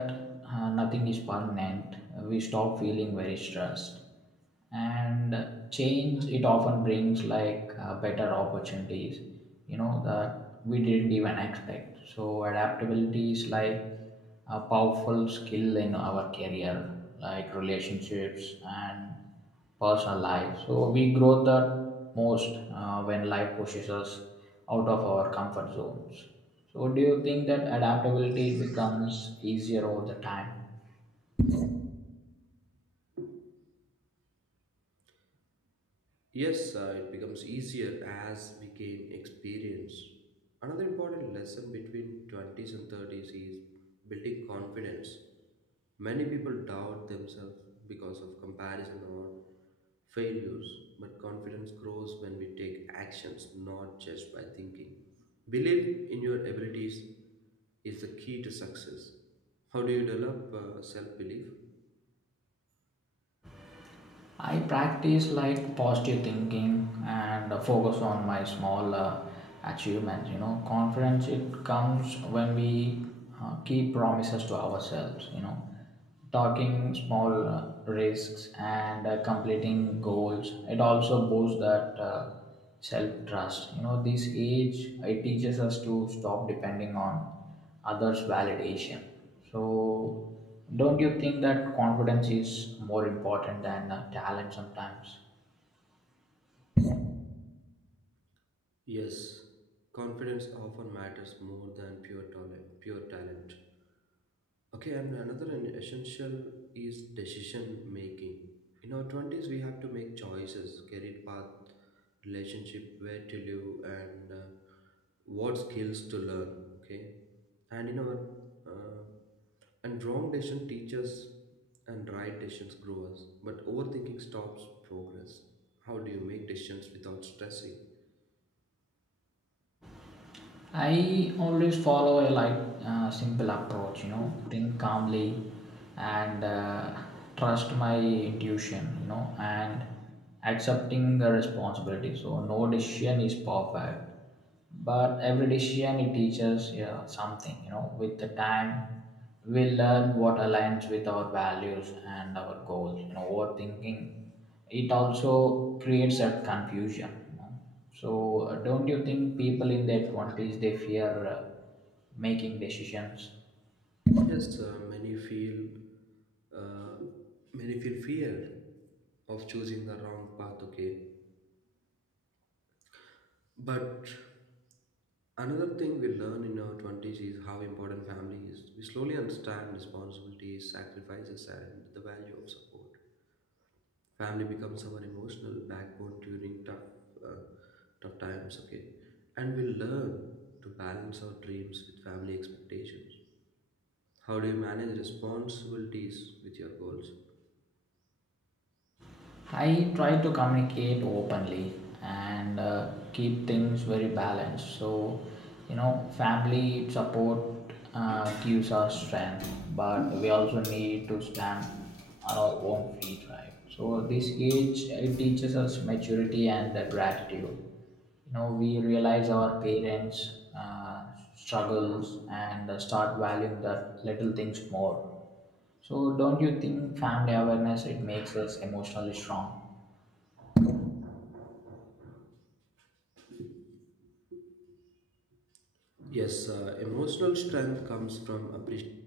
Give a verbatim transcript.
uh, nothing is permanent, we stop feeling very stressed. And change, it often brings like uh, better opportunities, you know, that we didn't even expect. So adaptability is like a powerful skill in our career, like relationships and personal life. So we grow the most uh, when life pushes us out of our comfort zones. So do you think that adaptability becomes easier over the time? Yes, uh, it becomes easier as we gain experience. Another important lesson between twenties and thirties is building confidence. Many people doubt themselves because of comparison or failures, but confidence grows when we take actions, not just by thinking. Believe in your abilities is the key to success. How do you develop uh, self belief? I practice like positive thinking and focus on my small uh, achievements. You know, confidence, it comes when we uh, keep promises to ourselves. You know, talking small uh, risks and uh, completing goals. It also boosts that uh, self trust. You know, this age, it teaches us to stop depending on others' validation. So, don't you think that confidence is more important than uh, talent sometimes? Yes, confidence often matters more than pure talent. Pure talent. Okay, and another an essential is decision making. In our twenties, we have to make choices, career path, relationship, where to live, and uh, what skills to learn. Okay, and in our uh, and wrong decision teaches and right decisions grow us, but overthinking stops progress. How do you make decisions without stressing? I always follow a like uh, simple approach, you know, think calmly and uh, trust my intuition, you know, and accepting the responsibility. So no decision is perfect, but every decision it teaches, yeah, something. You know, with the time we learn what aligns with our values and our goals. You know, overthinking, it also creates that confusion. You know, so uh, don't you think people in their twenties they fear uh, making decisions? Yes, uh, many feel uh, many feel fear of choosing the wrong path. Okay, but another thing we learn in our twenties is how important family is. We slowly understand responsibilities, sacrifices, and the value of support. Family becomes our emotional backbone during tough, uh, tough times. Okay, and we learn to balance our dreams with family expectations. How do you manage responsibilities with your goals? I try to communicate openly and uh, keep things very balanced. So, you know, family support uh, gives us strength, but we also need to stand on our own feet, right? So, this age it teaches us maturity and uh, gratitude. You know, we realize our parents' uh, struggles and uh, start valuing the little things more. So, don't you think family awareness it makes us emotionally strong? Yes, uh, emotional strength comes from appreciation.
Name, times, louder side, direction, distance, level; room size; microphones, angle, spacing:
voice 1, 0.0-3.9 4.7-9.2 9.7-10.4 10.6-13.8 14.5-16.9 17.2-19.2 19.8-21.8 22.1-24.2 24.7-26.2 26.7-30.5 31.4-31.7 63.4-75.7 76.3-82.3 82.8-87.3 87.8-89.0 89.5-90.2 90.7-95.2 96.8-97.0 129.8-144.0 144.7-148.8 149.4-154.1 154.7-157.6 157.9-161.4 162.1-163.3 164.1-164.3 199.0-211.9 212.2-213.5 213.8-217.6 218.3-221.1 221.4-225.0 225.9-229.5 230.6-230.8, equal, ahead, 0.9 m, -29 dB
voice 2, 36.3-40.1 40.6-43.6 44.0-45.2 46.0-49.3 50.1-54.9 55.5-57.0 57.8-59.1 59.7-61.5 98.9-99.4 99.9-103.6 104.7-108.4 108.8-111.5 112.2-114.5 115.3-117.1 117.7-118.3 118.6-119.1 119.8-121.3 121.9-125.4 125.8-127.8 134.2-134.4 164.3-165.8 166.5-167.2 167.5-168.5 169.3-171.1 172.9-173.2 173.6-174.3 175.4-182.9 184.2-186.9 187.1-187.4 188.0-190.3 190.6-193.0 194.2-197.1 212.0-212.3 212.7-212.9 213.6-214.1 220.2-220.3 227.1-227.2 229.0-229.1 230.4-230.6 231.1-232.3 233.2-233.8 234.3-234.6 236.0-238.8, right 2 dB, 60° right, 0.9 m, -38 dB
sound 1, 208.3-217.5, left 1 dB, 45° left, 3.1 m, -48 dB
7.8 x 7.4 x 5.7 m
head